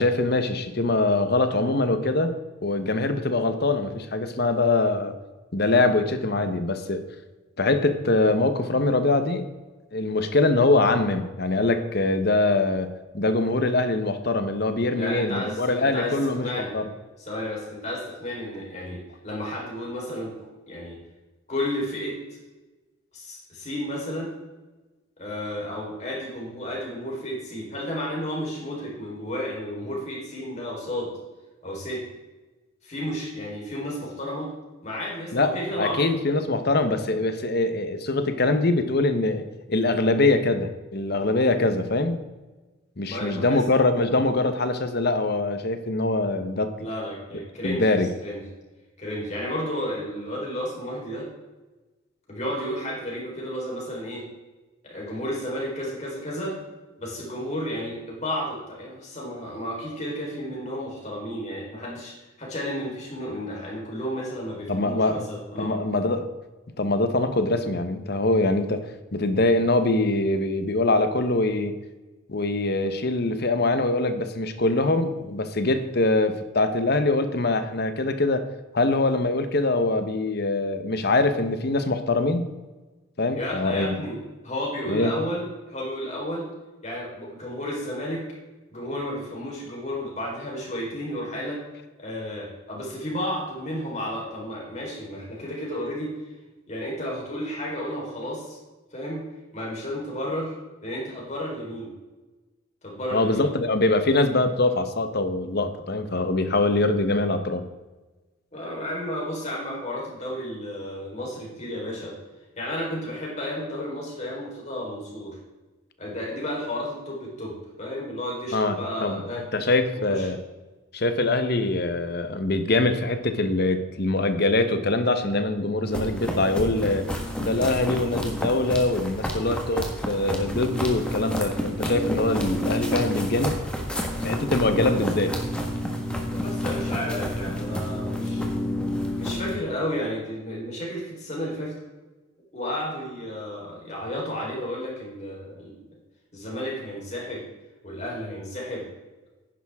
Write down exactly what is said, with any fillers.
شايف ان ماشي الشتيمه غلط عموما وكده، والجماهير بتبقى غلطانه، مفيش حاجه اسمها بقى ده لاعب ويتشتم عادي. بس في حته آه، موقف رامي ربيعه دي، المشكله ان هو عمم، يعني قال لك آه، ده ده جمهور الاهلي المحترم، اللي هو بيرمي يعني ايه انت ان جمهور عايز انت الاهلي عايز كله مش تقنعني، محترم. ثواني بس، انت عايز تقنعني ان يعني لما حد بيقول مثلا يعني كل فئة س- سين مثلا، آه، او ادي جمهور ادي جمهور فئة سين، هل ده معناه ان هو مش مدرك من جواه ان جمهور فئة سين ده قصاد او س في مش يعني فيهم ناس محترمة؟ ما عادي يا اسطى، ما كده لا كده اكيد معروف. في ناس محترم، بس بس آه، آه، صيغه الكلام دي بتقول ان الاغلبيه كذا، الاغلبيه كذا، فاهم؟ مش ما مش ده بحس مجرد مش ده مجرد حاله شاذه، لا هو شايف ان هو ده لا لا، كرنج يا اسطى، الدارج. كرنج. كرنج يعني برضو الواد اللي هو اسمه مهدي ده بيقعد يقول حاجات غريبة كده، اللي هو زي مثلا ايه، جمهور الزمالك كذا كذا كذا، بس الجمهور يعني بعض بتاع يعني، بس ما, ما اكيد كده كده في منهم محترمين يعني، ما حدش حدش قال ان مفيش منهم ان ان كلهم مثلا ما طب ما بيفهموش ما مثلا طب ما ما ده طب ما ده تناقض رسمي، يعني انت هو يعني انت بتتضايق ان هو بي بي بيقول على كله وي ويشيل فئة معينة ويقول لك بس مش كلهم، بس جيت آه، في بتاعة الأهلي وقلت ما احنا كده كده. هل هو لما يقول كده هو بي آه، مش عارف ان في ناس محترمين؟ فاهم؟ يا لا يا اه ابني، هو بيقول ايه. الاول هو بيقول الاول يعني ب- جمهور الزمالك جمهور ما بيفهموش الجمهور، بعدها بشويتين يروح قايل لك آه بس في بعض منهم على، طب ما ماشي، ما احنا كده كده اوريدي يعني، انت لو هتقول حاجه قولها وخلاص، فاهم؟ ما مش لازم تبرر، لان انت هتبرر لمين؟ تتبرر اه لمين؟ بالظبط، بيبقى في ناس بقى بتقف على السقطة واللقطة، فاهم؟ فهو بيحاول يرضي جميع الأطراف. آه، يا عم بص يا عم، حوارات الدوري ال- المصري كتير يا باشا. يعني انا كنت بحب ايام الدوري المصري ايام مرتضى منصور. ده دي بقى الحوارات التوب التوب، فاهم؟ اللي هو يقعد يشرح اه بقى طب ده انت شايف يخش. شايف الاهلي آه، بيتجامل في حته ال- المؤجلات والكلام ده، عشان دايما جمهور الزمالك بيطلع يقول آه، ده الاهلي ونادي الدوله والناس كلها بتقف آه، ضده والكلام ده. انت شايف ان هو الاهلي فعلا بيتجامل في حته المؤجلات بالذات؟ بس أنا مش عارف يعني، انا مش مش فاكر قوي يعني، دي المشاكل كانت السنه اللي فاتت، وقعدوا ي- يعيطوا عليها ويقول لك ال- ال- الزمالك هينسحب والاهلي هينسحب.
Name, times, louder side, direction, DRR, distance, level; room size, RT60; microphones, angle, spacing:
voice 1, 0.0-2.3 2.6-5.1 5.5-7.0 7.6-9.5 9.9-16.5 16.7-16.8 35.3-42.2 43.0-46.7 47.6-48.1 64.7-65.3 65.6-66.3 66.8-68.8 69.1-71.7 72.3-78.5 78.7-82.4 83.2-84.0 84.9-85.1 103.1-107.7 118.5-119.2 119.5-120.4 120.9-127.1 127.4-133.6 134.2-135.3, left 2 dB, 50° left, 9 dB, 1.0 m, -23 dB
voice 2, 14.9-16.7 17.2-20.3 20.7-21.0 21.5-22.1 23.1-24.3 25.2-31.1 31.6-32.0 32.8-34.5 34.8-36.0 43.1-43.6 46.8-48.4 49.0-51.3 52.3-54.2 54.8-56.5 57.0-65.7 83.3-86.5 86.8-88.2 88.7-91.6 92.0-96.1 96.7-98.6 98.9-99.2 99.5-100.5 100.8-101.9 102.8-103.5 108.5-112.2 112.6-115.4 116.0-119.4 120.1-120.3 134.7-135.0 136.3-138.4 139.2-141.7 142.5-145.7 146.3-147.4 147.8-148.8, equal, 35° left, -3 dB, 4.1 m, -32 dB
sound 1, 125.9-139.5, left 1 dB, 5° left, 1.5 m, -29 dB
11.0 x 10.0 x 3.6 m, 1.2 s
head